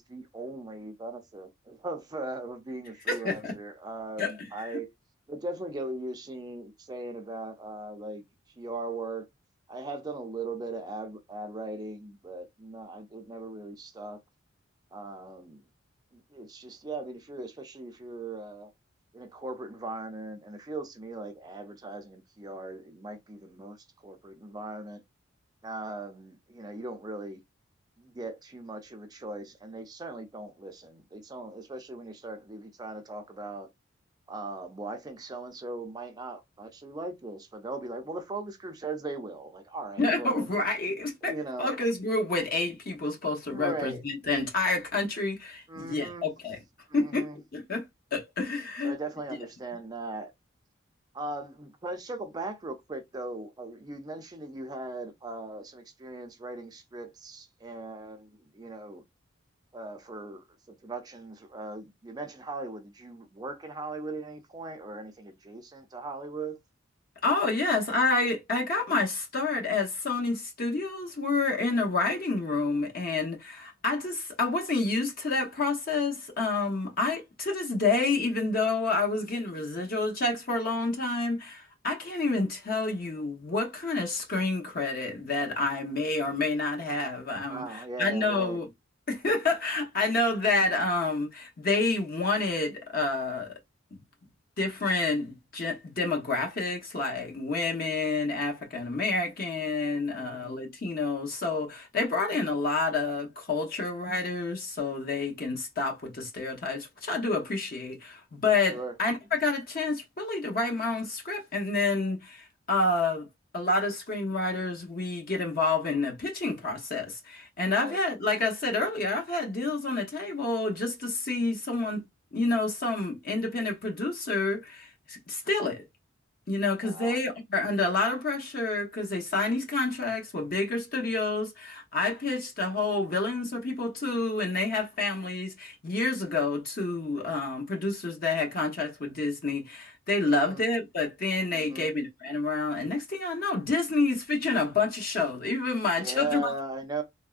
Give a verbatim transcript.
the only benefit of, uh, of being a freelancer. um, I but definitely get what you're seeing, saying about uh, like P R work. I have done a little bit of ad ad writing, but no, I, it never really stuck. Um, it's just yeah. I mean, if you're especially if you're uh, in a corporate environment, and it feels to me like advertising and P R, it might be the most corporate environment. Um, you know, you don't really get too much of a choice, and they certainly don't listen. They don't, especially when you start if you're trying to talk about, um, well, I think so and so might not actually like this, but they'll be like, well, the focus group says they will. Like, all right, well, right? You know, focus group with eight people supposed to represent right. the entire country. Mm-hmm. Yeah, okay. Mm-hmm. I definitely understand that. Um, but I circle back real quick though. Uh, you mentioned that you had uh, some experience writing scripts, and you know, uh, for for productions. Uh, you mentioned Hollywood. Did you work in Hollywood at any point, or anything adjacent to Hollywood? Oh yes, I I got my start at Sony Studios. We're in the writing room, and I just I wasn't used to that process. Um, I to this day, even though I was getting residual checks for a long time, I can't even tell you what kind of screen credit that I may or may not have. Um, Ah, I yeah, know, I know that um, they wanted uh, different gen- demographics like women, African American, uh, right. Latinos. So they brought in a lot of culture writers so they can stop with the stereotypes, which I do appreciate. But Sure. I never got a chance really to write my own script. And then uh, a lot of screenwriters, we get involved in the pitching process. And I've Right. had, like I said earlier, I've had deals on the table just to see someone, you know, some independent producer s- steal it, you know, because Wow. they are under a lot of pressure because they sign these contracts with bigger studios. I pitched the whole Villains for People Too, and they have families years ago to um, producers that had contracts with Disney. They loved Mm-hmm. it, but then they Mm-hmm. gave me the runaround. And next thing I know, Disney is featuring a bunch of shows. Even my children, Yeah, I know.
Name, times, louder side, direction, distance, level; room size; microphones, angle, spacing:
voice 1, 0.0-4.9 5.3-8.2 8.6-9.3 9.7-14.2 14.9-15.6 16.1-18.7 19.1-23.8 24.0-25.0 25.6-27.4 28.0-33.7 34.3-40.5 41.2-41.7 43.5-44.0 45.7-46.3 46.9-47.4 48.8-50.3 51.1-59.0 59.7-66.6 87.5-88.6 100.2-100.6 108.7-109.0 117.7-118.0 126.8-127.2 140.4-140.6 141.5-141.9 145.9-147.0, right 2 dB, 20° right, 0.4 m, -39 dB
voice 2, 3.1-3.5 4.2-4.3 4.6-4.7 40.0-46.6 46.9-47.3 47.5-47.8 48.1-48.9 67.2-88.7 89.1-93.5 93.9-94.0 94.6-113.3 113.5-122.0 122.3-125.8 126.5-146.5, left 3 dB, 50° left, 0.9 m, -29 dB
3.4 x 2.0 x 2.4 m
head